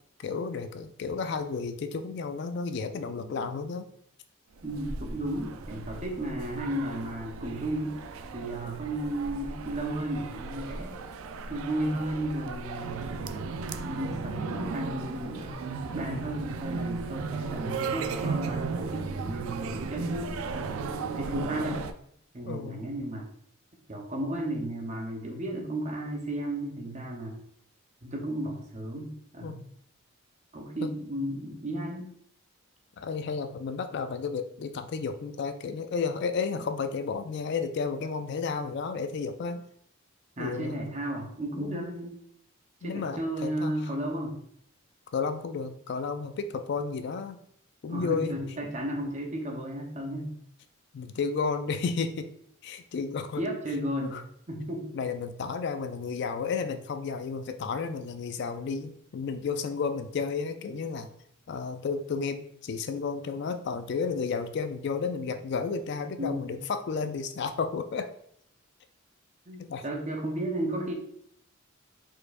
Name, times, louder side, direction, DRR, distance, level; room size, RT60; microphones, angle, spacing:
voice 1, 0.2-3.9 22.5-22.9 29.4-29.7 30.8-30.9 33.0-39.6 40.4-40.8 41.6-41.9 42.8-43.9 45.1-47.4 47.8-48.4 50.9-52.3 52.6-53.4 54.0-54.2 54.9-61.1 61.5-68.1 69.6-69.8, left 5 dB, 55° left, 9 dB, 0.3 m, -32 dB
voice 2, 4.6-8.0 8.3-11.0 11.5-13.1 13.8-20.1 20.5-21.8 22.3-23.3 23.9-27.4 28.0-29.6 30.5-32.1 40.4-42.2 42.8-44.4 47.9-50.3 53.4-54.2 54.5-54.9 66.2-66.6 69.5-70.9, right 1 dB, 35° right, 1 dB, 0.8 m, -34 dB
sound 1, 4.6-21.9, right 4 dB, 85° right, 0.4 m, -35 dB
4.7 x 4.3 x 2.5 m, 0.69 s
head